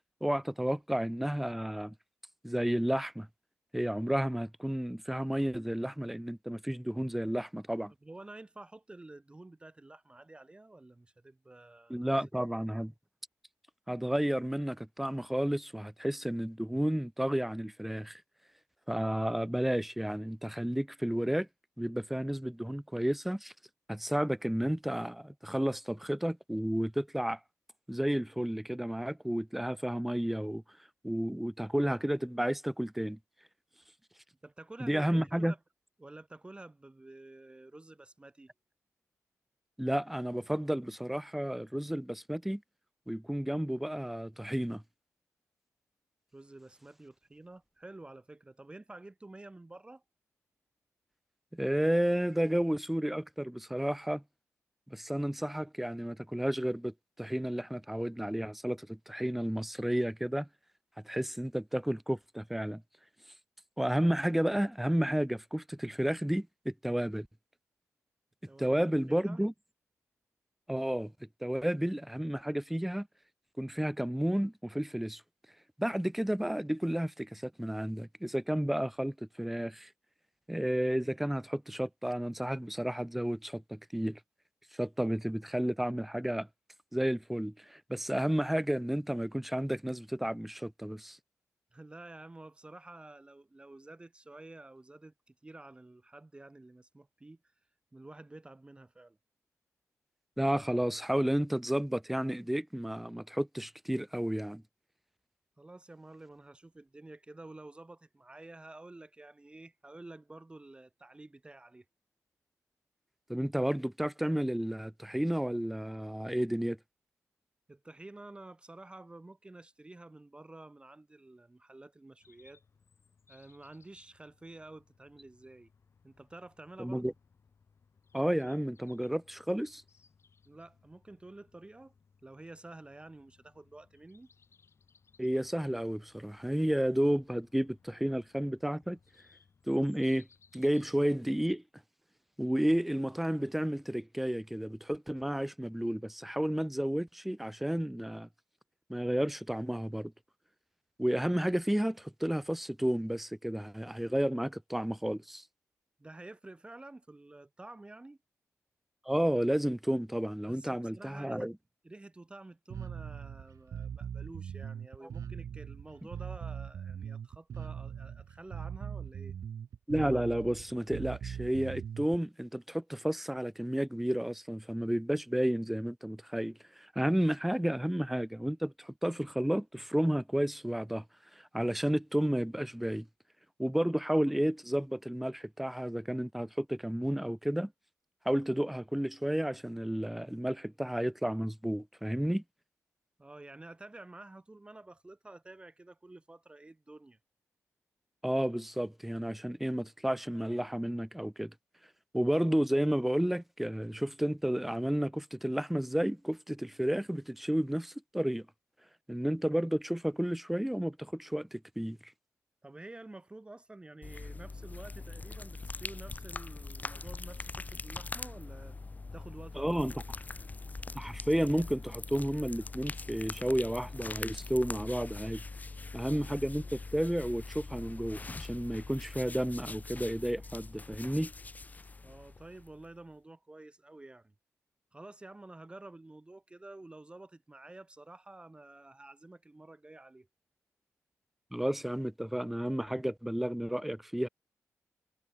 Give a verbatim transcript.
اوعى تتوقع إنها زي اللحمة، هي عمرها ما هتكون فيها مية زي اللحمة، لأن أنت مفيش دهون زي اللحمة طبعا. طب هو انا ينفع احط الدهون بتاعت اللحمه عادي عليها ولا مش هتبقى لا نفس ال... طبعا، هت- هتغير منك الطعم خالص، وهتحس إن الدهون طاغية عن الفراخ. فبلاش يعني، أنت خليك في الوراك، بيبقى فيها نسبة دهون كويسة، هتساعدك إن أنت تخلص طبختك وتطلع زي الفل كده معاك، وتلاقيها فيها مية و... و... وتاكلها كده تبقى عايز تاكل تاني. انت بتاكلها دي أهم بالعيش حاجة. ولا ولا بتاكلها ب- برز بسمتي؟ لا، انا بفضل بصراحة الرز البسمتي، ويكون جنبه بقى طحينة. رز بسمتي وطحينه حلو على فكره. طب ينفع اجيب توميه من بره؟ ايه ده جو سوري اكتر بصراحة. بس انا انصحك يعني ما تاكلهاش غير بالطحينة اللي احنا اتعودنا عليها، سلطة الطحينة المصرية كده. هتحس انت بتاكل كفتة فعلا. واهم حاجة بقى، اهم حاجة في كفتة الفراخ دي التوابل. توابل التوابل بتحرقها؟ برضو. اه، التوابل اهم حاجة فيها. يكون فيها كمون وفلفل اسود. بعد كده بقى دي كلها افتكاسات من عندك، اذا كان بقى خلطة فراخ. آه، اذا كان هتحط شطة، انا انصحك بصراحة تزود شطة كتير. الشطة بت- بتخلي طعم الحاجة زي الفل. بس اهم حاجة ان انت ما يكونش عندك ناس بتتعب من الشطة بس. لا يا عم، هو بصراحة لو لو زادت شوية أو زادت كتير عن الحد يعني اللي مسموح بيه، من الواحد بيتعب منها فعلا. لا خلاص، حاول ان انت تظبط يعني ايديك، ما ما تحطش كتير قوي يعني. خلاص يا معلم، أنا هشوف الدنيا كده، ولو ظبطت معايا هقول لك يعني إيه، هقول لك برضو التعليق بتاعي عليها. طب انت برضه بتعرف تعمل الطحينة ولا ايه دنيتك؟ الطحينة أنا بصراحة ب- ممكن أشتريها من بره من عند المحلات المشويات. آه، ما عنديش خلفية أوي بتتعمل إزاي. أنت بتعرف تعملها طب ما ج- برضو؟ اه يا عم، انت ما جربتش خالص. لا، ممكن تقول لي الطريقة لو هي سهلة يعني ومش هتاخد وقت مني. هي سهلة أوي بصراحة، هي يا دوب هتجيب الطحينة الخام بتاعتك. تقوم إيه، جايب شوية دقيق. وإيه، المطاعم بتعمل تركاية كده، بتحط معاها عيش مبلول، بس حاول ما تزودش عشان آه، ما يغيرش طعمها برضو. وأهم حاجة فيها تحط لها فص توم بس كده، هي- هيغير معاك الطعم خالص. ده هيفرق فعلا في الطعم يعني؟ اه لازم توم طبعا لو انت بس بصراحة عملتها. ريحة ريحة وطعم التوم انا ما بقبلوش يعني اوي. ممكن الك- الموضوع ده يعني اتخطى اتخلى عنها ولا ايه؟ لا لا لا، بص ما تقلقش، هي التوم انت بتحط فص على كمية كبيرة اصلا، فما بيبقاش باين زي ما انت متخيل. اهم حاجة، اهم حاجة وانت بتحطها في الخلاط تفرمها كويس في بعضها، علشان التوم ما يبقاش باين. وبرضه حاول ايه تظبط الملح بتاعها، اذا كان انت هتحط كمون او كده. حاول تدوقها كل شوية عشان ال- الملح بتاعها يطلع مظبوط، فاهمني؟ اه، يعني اتابع معاها طول ما انا بخلطها، اتابع كده كل فترة ايه الدنيا. اه بالظبط، يعني عشان ايه ما تطلعش مملحة منك او كده. وبرضه زي ما بقولك، آه، شفت انت عملنا كفتة اللحمة ازاي، كفتة الفراخ بتتشوي بنفس الطريقة. ان انت برضه تشوفها كل شوية وما بتاخدش وقت كبير. طب هي المفروض اصلا يعني نفس الوقت تقريبا بتستوي نفس الموضوع بنفس كفتة اللحمة، ولا تاخد وقت اه، اطول؟ انت حرفيا ممكن تحطهم هما الاتنين في شوية واحدة وهيستووا مع بعض عادي. اهم حاجة ان انت تتابع وتشوفها من جوه عشان ما يكونش فيها دم او كده يضايق حد، فاهمني؟ اه طيب، والله ده موضوع كويس قوي يعني. خلاص يا عم، انا هجرب الموضوع كده، ولو ظبطت معايا بصراحة انا هعزمك المرة الجاية عليها. خلاص يا عم اتفقنا، اهم حاجة تبلغني رأيك فيها.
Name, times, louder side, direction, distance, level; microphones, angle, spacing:
voice 1, 0.2-1.9 2.4-3.3 3.7-7.9 11.9-12.9 13.9-18.2 18.9-21.5 21.8-23.5 23.9-27.4 27.9-30.6 31.0-33.2 34.8-35.5 39.8-42.6 43.1-44.8 51.5-54.2 54.9-60.5 61.0-62.8 63.8-67.3 68.6-69.5 70.7-71.1 71.4-73.1 73.6-75.2 75.8-79.9 80.5-84.2 84.8-86.5 86.9-91.2 100.4-104.6 113.3-116.8 126.8-127.1 128.1-129.8 135.2-139.0 139.7-140.3 140.5-141.6 142.4-148.3 148.9-150.1 151.0-155.4 159.1-161.5 169.9-181.0 181.4-183.1 183.6-187.7 188.3-192.4 198.2-201.5 202.1-208.4 209.1-212.1 219.6-219.9 220.9-225.4 225.9-231.3 241.5-244.3, equal, 5° right, 0.4 m, -32 dB
voice 2, 8.0-12.1 34.4-35.6 36.0-38.5 46.3-50.0 68.4-69.4 91.7-97.4 97.9-99.2 105.6-111.8 117.7-122.6 123.3-125.7 126.0-127.1 130.4-131.9 132.2-134.3 156.0-158.2 160.5-161.5 161.8-169.4 193.2-197.2 212.6-218.8 219.1-219.8 232.0-234.3 234.9-240.3, right 2 dB, 20° right, 1.1 m, -50 dB
sound 1, 122.2-141.6, left 5 dB, 55° left, 3.0 m, -66 dB
Bass guitar, 162.7-172.2, right 8 dB, 85° right, 0.8 m, -41 dB
sound 2, 214.0-232.9, left 3 dB, 30° left, 1.3 m, -43 dB
wide cardioid pair, 120°, 5 cm